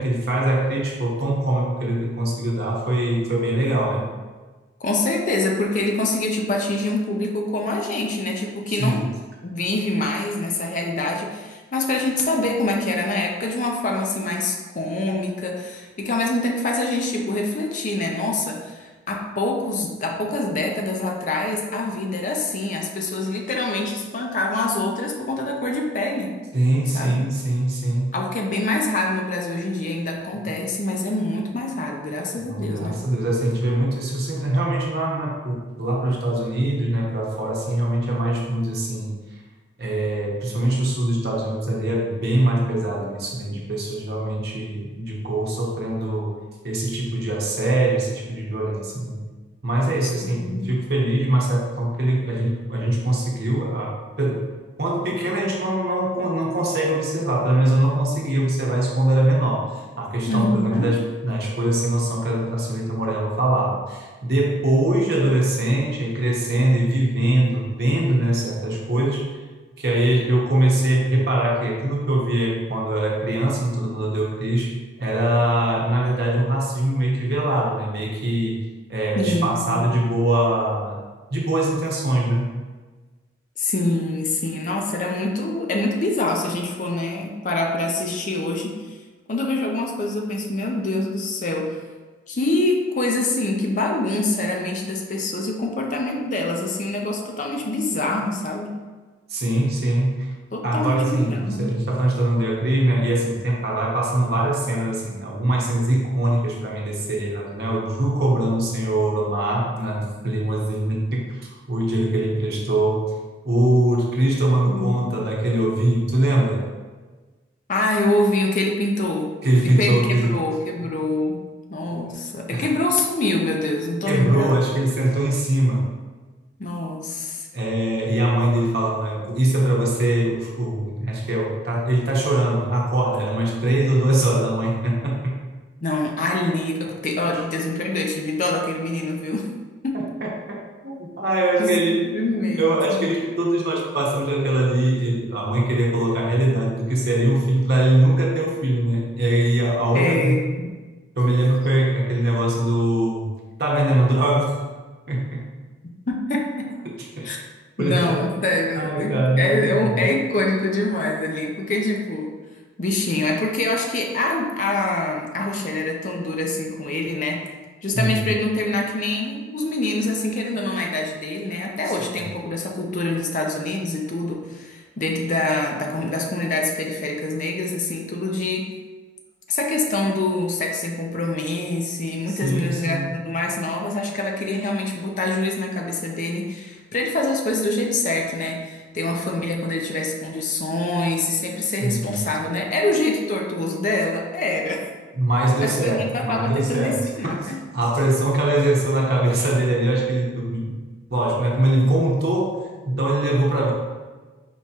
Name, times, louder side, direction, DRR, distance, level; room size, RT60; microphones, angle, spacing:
voice 1, 0.0-4.0 8.7-9.0 26.5-28.1 32.4-39.1 39.8-46.3 46.6-49.2 49.6-54.5 54.8-69.4 69.8-78.6 78.9-81.0 81.3-82.5 99.3-100.3 100.6-113.1 113.4-116.7 119.4-120.4 121.9-122.0 122.5-122.6 124.1-125.9 127.5-135.3 140.2-140.3 140.8-142.2 142.6-150.3 151.2-153.3 153.6-154.7 155.1-155.4 157.2-157.3 157.8-158.3 158.8-160.1 167.9-168.3 172.1-172.2 182.3-183.1 191.8-192.2 195.1-200.8 201.1-202.6 202.8-203.7, right 1 dB, 60° right, -3 dB, 0.9 m, -22 dB
voice 2, 4.8-9.1 9.4-26.3 26.9-27.2 28.1-33.0 50.2-50.7 60.3-60.9 79.2-79.9 83.6-88.8 89.3-91.8 92.3-98.7 100.5-101.6 114.7-115.1 117.7-119.3 119.6-124.6 126.6-127.5 135.8-139.5 139.8-140.0 141.6-141.7 142.1-143.0 149.9-150.7 156.1-156.8 157.2-157.4 157.8-162.3 162.8-167.4 167.8-178.7 179.5-194.8 195.6-197.6, left 2 dB, 45° left, 1 dB, 0.5 m, -25 dB
4.5 x 3.5 x 2.8 m, 1.3 s
head